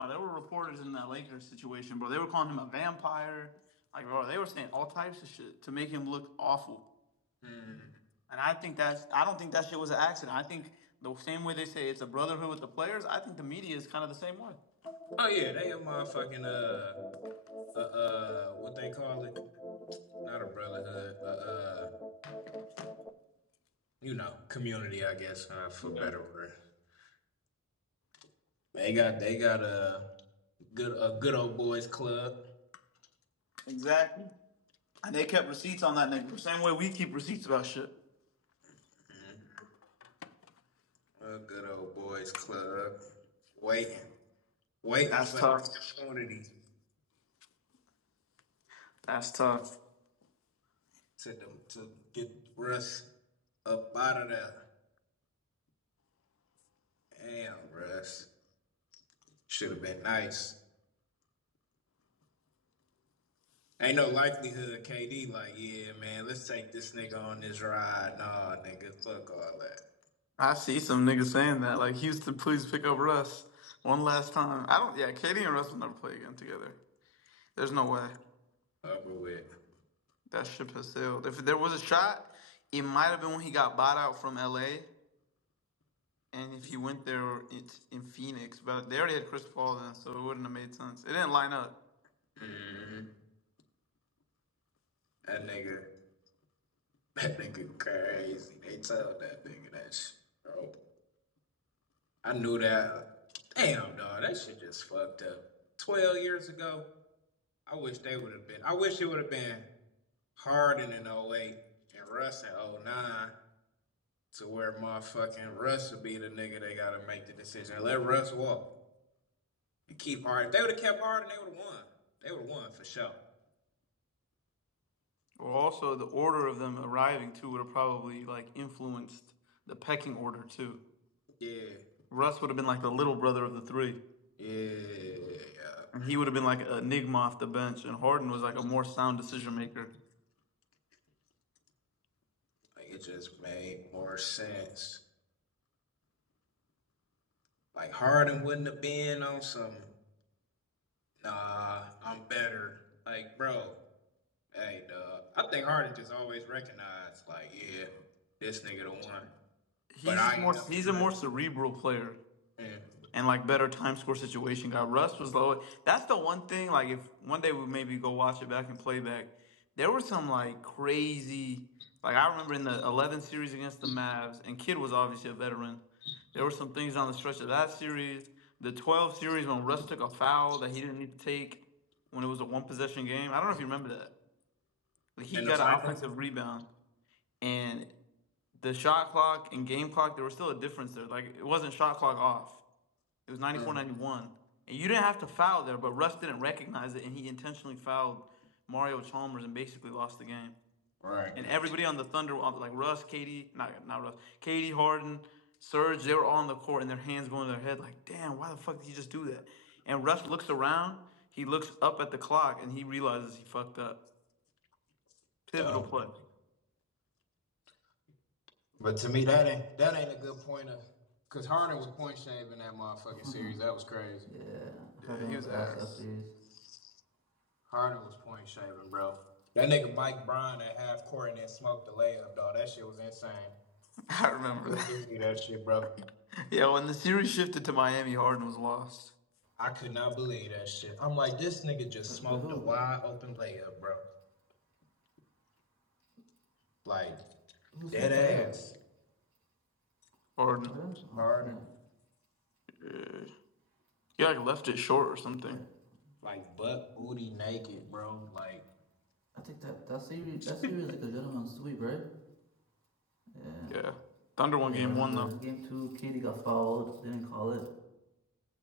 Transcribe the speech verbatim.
Uh, there were reporters in that Lakers situation, bro. They were calling him a vampire. Like, bro, they were saying all types of shit to make him look awful. Mm. And I think that's, I don't think that shit was an accident. I think the same way they say it's a brotherhood with the players, I think the media is kind of the same way. Oh, yeah, they a motherfucking, uh, uh, uh, what they call it? Not a brotherhood, uh, uh, you know, community, I guess, uh, for better word. They got, they got a good, a good old boys club. Exactly. And they kept receipts on that nigga, the same way we keep receipts about shit. Mm-hmm. A good old boys club. Waiting. Waiting That's for tough. opportunity. That's tough. To, them, to get Russ up out of there. Damn, Russ. Should have been nice. Ain't no likelihood K D like, yeah, man, let's take this nigga on this ride. Nah, nigga, fuck all that. I see some niggas saying that. Like, Houston, please pick up Russ one last time. I don't, yeah, K D and Russ will never play again together. There's no way. Over with. That ship has sailed. If there was a shot, it might have been when he got bought out from L A. And if he went there, it's in Phoenix. But they already had Chris Paul then, so it wouldn't have made sense. It didn't line up. Mm-hmm. That nigga, that nigga crazy. They told that nigga that shit, bro. I knew that. Damn, dog, that shit just fucked up. Twelve years ago, I wish they would have been. I wish it would have been Harden in oh eight and Russ in oh nine, to where motherfucking Russ would be the nigga they gotta make the decision. Let Russ walk and keep Harden. If they would have kept Harden, they would have won. They would have won for sure. Well, also, the order of them arriving, too, would have probably, like, influenced the pecking order, too. Yeah. Russ would have been, like, the little brother of the three. Yeah. And he would have been, like, an enigma off the bench, and Harden was, like, a more sound decision-maker. Like, it just made more sense. Like, Harden wouldn't have been on some, nah, I'm better. Like, bro. Hey, dog. I think Harden just always recognized, like, yeah, this nigga the one. He's, but I more, he's a more cerebral player. Yeah. And, like, better time score situation guy. Russ was low. That's the one thing, like, if one day we maybe go watch it back and play back, there were some, like, crazy, like, I remember in the eleventh series against the Mavs, and Kidd was obviously a veteran. There were some things on the stretch of that series. The twelve series when Russ took a foul that he didn't need to take when it was a one-possession game. I don't know if you remember that. Like, he got an offensive rebound, and the shot clock and game clock, there was still a difference there. Like, it wasn't shot clock off. It was ninety-four ninety-one. And you didn't have to foul there, but Russ didn't recognize it, and he intentionally fouled Mario Chalmers and basically lost the game. Right. And everybody on the Thunder, like Russ, K D, not, not Russ, K D, Harden, Serge, they were all on the court, and their hands going to their head like, damn, why the fuck did he just do that? And Russ looks around, he looks up at the clock, and he realizes he fucked up. Pivotal play. But to me, that ain't that ain't a good pointer. Cause Harden was point shaving that motherfucking series. That was crazy. Yeah, yeah, he was ass. Harden was point shaving, bro. That nigga Mike Brown at half court and then smoked the layup, dog. That shit was insane. I remember that. that shit, bro. Yeah, when the series shifted to Miami, Harden was lost. I could not believe that shit. I'm like, this nigga just smoked a wide open layup, bro. Like, dead ass. Harden. Harden. Yeah. He like left it short or something. Like butt booty naked, bro. Like, I think that that series that series is like a gentleman's sweep, right? Yeah. Yeah. Thunder won game one though. Game two, K D got fouled. Didn't call it.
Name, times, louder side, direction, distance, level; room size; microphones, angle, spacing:
voice 1, 0.0-3.5 3.9-6.8 8.3-10.7 11.0-14.6 22.2-22.4 22.8-22.9 25.8-26.1 33.7-34.3 35.0-37.9 39.6-39.7 40.2-40.3 45.1-46.0 48.7-49.6 70.4-76.7 77.6-78.1 80.3-84.8 86.3-91.7 95.4-95.5 125.4-129.2 129.7-130.8 132.1-134.0 135.9-139.9 160.0-162.2 163.1-169.2 169.8-171.6 172.0-175.8 176.3-178.2 178.6-181.5 182.1-184.1 185.2-186.6 187.4-187.9 188.6-192.5 193.3-194.3 194.7-198.2 198.7-200.5 201.4-205.2 205.6-209.4 209.9-211.0 211.4-213.9 215.5-216.1 225.0-225.7 234.1-235.0 236.3-239.1 250.4-250.7 252.8-253.3 254.2-255.6 263.7-264.0 264.4-265.3, left 6 dB, 70° left, 0.5 m, -32 dB
voice 2, 7.4-7.9 15.2-16.9 17.7-19.3 20.2-21.9 24.0-26.6 28.7-30.0 30.7-32.3 39.1-39.4 41.2-42.9 43.6-44.0 44.8-45.4 46.0-46.4 51.2-51.9 52.1-52.3 52.6-53.0 53.6-54.5 57.1-58.2 59.5-60.5 63.8-69.8 78.8-79.4 86.6-86.7 92.4-93.1 95.2-95.9 97.2-100.1 100.4-100.7 102.2-103.0 103.6-105.4 105.9-106.8 107.7-109.6 110.4-111.5 111.9-113.3 114.3-118.6 120.0-121.8 122.2-123.1 131.4-131.8 134.4-136.1 139.3-139.4 142.8-145.0 147.7-149.8 151.2-152.7 153.1-153.7 154.5-157.9 158.4-159.3 160.0-161.3 162.6-162.8 173.8-173.9 176.0-176.2 185.3-185.9 193.5-193.8 201.0-201.3 215.6-215.8 218.8-220.8 221.3-224.2 227.7-229.1 229.5-233.5 234.7-235.8 239.6-244.0 246.8-247.2 247.8-248.5 251.2-251.5 256.2-258.6 260.6-260.7, left 4 dB, 85° left, 1.0 m, -34 dB
sound 1, 14.8-23.1, equal, 10° left, 0.6 m, -45 dB
voice 3, 223.1-223.5 224.3-226.3 242.1-242.6 247.7-248.4 250.7-251.6 255.5-255.6 256.0-256.1 259.4-262.0 263.3-263.8 264.6-267.7, right 2 dB, 70° right, 2.7 m, -39 dB
20.0 x 8.1 x 2.4 m
head